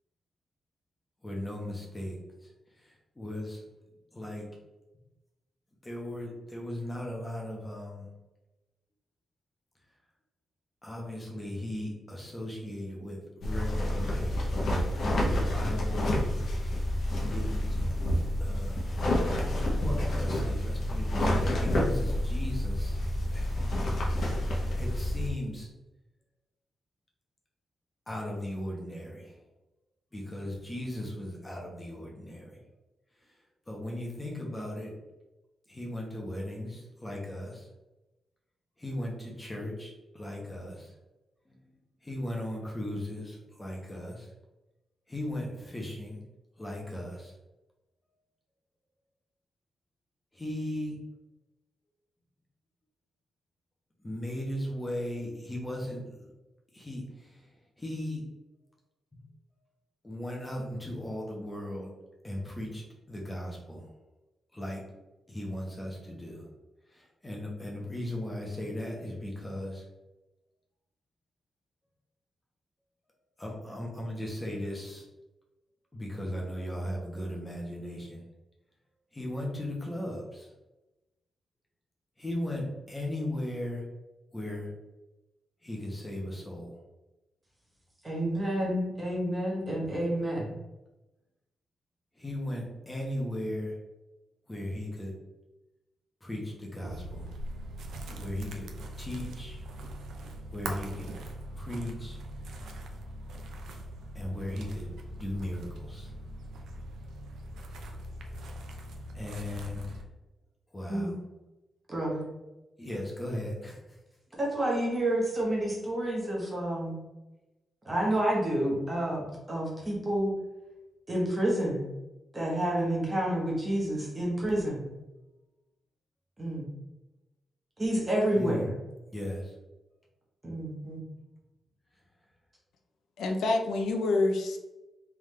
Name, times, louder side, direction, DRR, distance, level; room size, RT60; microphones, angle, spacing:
voice 1, 1.2-2.5 2.8-3.6 4.1-4.5 5.8-8.1 10.8-16.2 17.1-17.7 18.4-18.9 19.8-23.0 23.3-23.6 24.8-25.7 28.1-29.3 30.1-32.6 33.7-34.9 35.7-37.7 38.8-40.9 41.5-41.7 42.0-44.3 45.1-46.2 46.6-47.3 50.3-51.0 54.0-56.3 56.7-57.5 57.8-58.2 59.1-59.2 60.0-61.9 62.2-63.9 64.5-64.8 65.3-66.4 66.9-69.9 73.4-75.1 75.9-78.2 79.1-80.5 82.2-83.8 84.3-84.7 85.6-86.7 92.2-93.8 94.5-95.2 96.2-97.3 98.1-98.7 99.0-99.6 100.5-101.1 101.6-102.2 104.1-106.1 109.1-110.0 110.7-111.1 112.8-113.8 128.4-128.7 129.1-129.5, left 1 dB, 10° left, -2 dB, 1.0 m, -37 dB
sound 1, 13.4-25.3, left 1 dB, 55° left, 1.0 m, -29 dB
voice 2, 88.0-90.5 110.9-111.1 111.9-112.2 114.4-117.0 117.8-120.3 121.1-121.8 122.3-124.9 126.4-126.6 127.8-128.7 130.4-131.0, right 1 dB, 15° right, -4 dB, 1.2 m, -29 dB
sound 2, 96.8-110.0, right 1 dB, 75° right, 0.6 m, -41 dB
voice 3, 133.2-134.6, left 2 dB, 80° left, 4 dB, 0.5 m, -27 dB
3.5 x 3.5 x 3.2 m, 1.0 s
wide cardioid pair, 160°, 0 cm